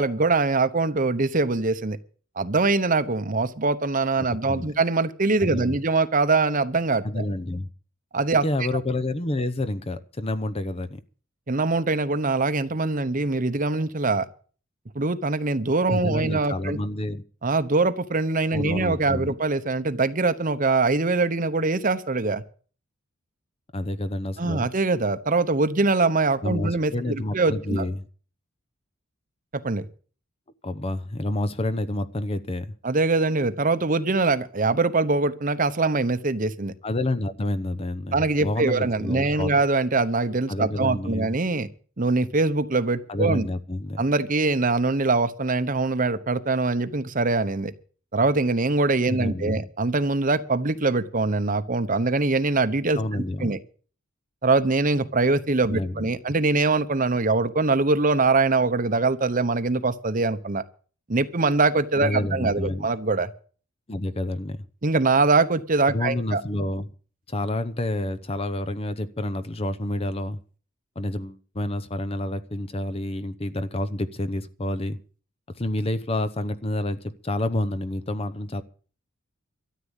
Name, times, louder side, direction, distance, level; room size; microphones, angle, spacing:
voice 1, 0.0-2.0 2.4-7.0 8.1-8.4 11.5-14.3 14.9-16.8 17.4-22.4 24.4-27.8 29.5-29.9 32.8-36.7 38.1-41.7 42.0-43.5 44.0-47.7 48.1-53.6 54.4-60.6 61.1-63.3 64.8-66.4, right 3 dB, 40° right, 0.9 m, -23 dB
voice 2, 4.2-4.7 5.4-5.8 7.0-7.7 8.4-11.0 15.9-17.2 18.5-19.3 23.7-24.7 26.4-28.1 30.6-32.7 36.8-39.5 40.5-41.3 43.1-44.0 49.1-49.6 52.9-53.6 55.7-56.1 62.0-62.9 63.9-64.7 65.9-66.9 67.3-70.4 71.0-75.0 75.6-78.6, left 1 dB, 30° left, 0.8 m, -29 dB
13.5 x 8.5 x 8.2 m
head